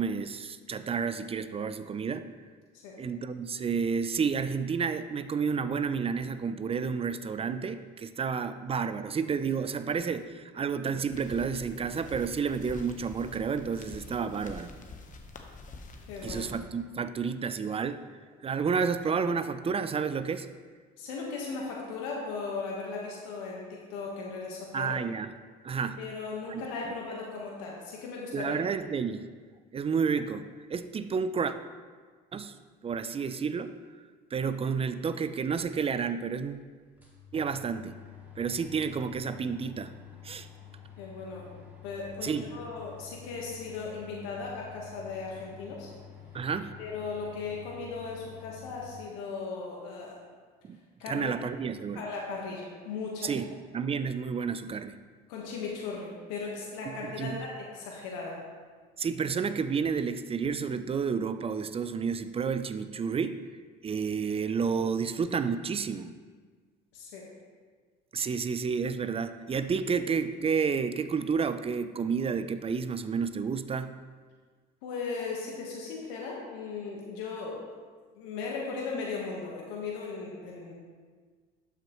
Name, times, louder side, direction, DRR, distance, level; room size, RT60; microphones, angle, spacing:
voice 1, 0.0-2.3 3.0-14.7 16.2-18.0 18.4-20.5 24.7-25.3 25.6-26.0 26.5-26.6 28.3-29.3 29.7-31.5 32.3-32.5 32.8-33.7 34.3-36.7 37.3-38.0 38.4-39.9 40.2-40.5 42.2-42.4 46.3-46.7 50.6-50.8 51.1-52.0 53.2-53.5 53.7-55.0 57.0-57.4 59.0-63.4 63.8-66.1 68.1-73.9, right 6 dB, 30° right, 11 dB, 0.5 m, -30 dB
sound 1, 11.1-16.6, left 3 dB, 40° left, 1.1 m, -46 dB
voice 2, 16.1-16.5 21.0-25.0 26.0-28.6 41.0-41.5 41.8-45.9 46.8-50.1 51.0-51.3 51.9-53.3 55.3-58.4 66.9-67.3 74.8-77.6 78.1-80.7, left 4 dB, 85° left, -2 dB, 1.3 m, -37 dB
sound 2, 36.5-36.6 36.8-49.0, left 9 dB, 10° right, 2.1 m, -49 dB
11.5 x 5.7 x 3.1 m, 1.5 s
supercardioid pair, 75°, 20 cm